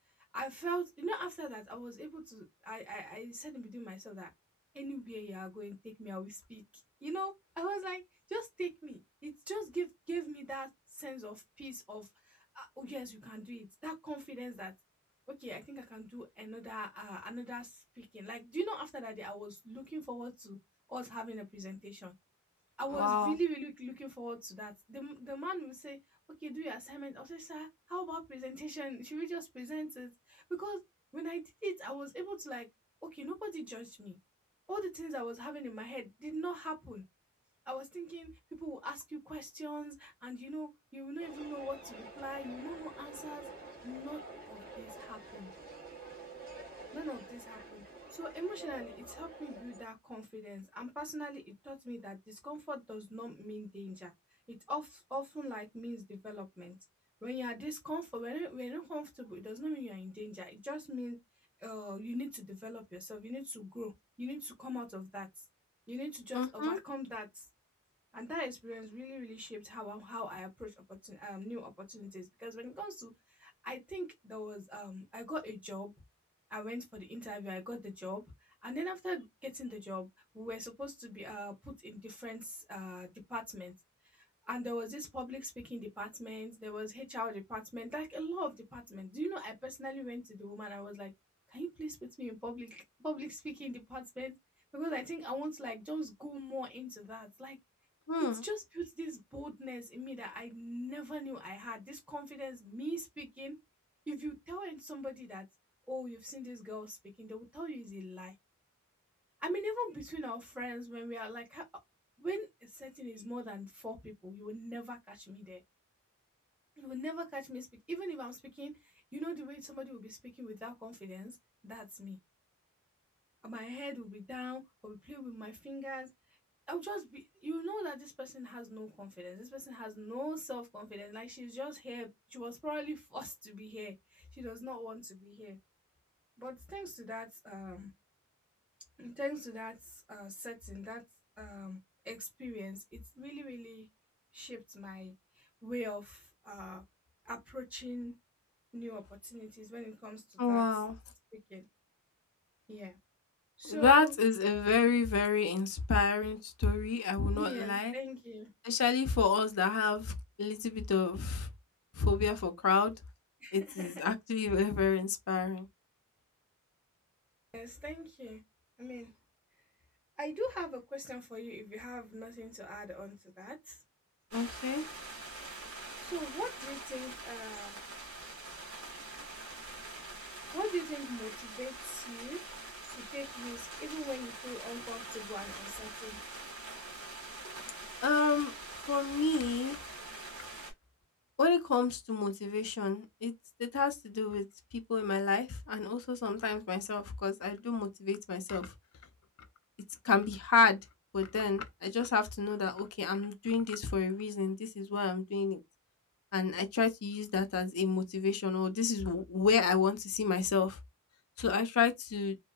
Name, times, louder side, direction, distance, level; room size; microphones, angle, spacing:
voice 1, 0.3-4.3 4.7-6.6 7.0-8.0 8.3-10.7 10.9-12.1 12.5-14.7 15.3-20.6 20.9-22.1 22.8-26.0 26.4-30.8 31.1-32.7 33.0-34.2 34.7-37.0 37.7-38.3 38.6-43.5 43.8-45.5 46.9-47.8 48.1-54.1 54.5-56.8 57.2-61.2 61.6-63.9 64.2-65.3 65.9-67.3 68.1-70.7 71.0-73.1 73.4-75.9 76.5-78.2 78.6-80.1 80.3-83.7 84.5-91.1 91.5-94.3 94.7-97.6 98.2-103.6 104.1-105.4 105.9-108.3 109.4-111.6 112.2-115.6 116.8-118.7 119.1-121.4 121.6-122.2 123.4-126.1 126.7-135.6 136.4-137.9 139.0-139.8 140.1-141.0 141.4-141.8 142.0-143.9 144.3-146.8 147.3-148.1 148.7-150.6 151.5-151.6 152.7-153.0 153.6-154.2 157.3-158.5 163.4-163.9 167.5-168.4 168.8-169.1 170.2-173.8 176.0-177.8 180.5-182.4 182.9-186.2, equal, 5° right, 0.9 m, -42 dB
voice 2, 22.9-23.4 66.3-66.8 98.1-98.4 150.4-151.0 153.6-157.9 158.6-161.5 161.9-162.9 163.5-165.7 174.3-174.8 188.0-188.5 188.9-189.8 191.4-193.3 193.6-194.5 194.7-198.7 200.0-200.8 201.1-205.6 206.3-210.8 211.4-212.4, left 5 dB, 80° left, 0.6 m, -30 dB
sound 1, 41.2-49.8, right 2 dB, 40° right, 1.1 m, -49 dB
sound 2, 174.3-190.7, right 2 dB, 75° right, 1.2 m, -45 dB
2.8 x 2.2 x 2.3 m
head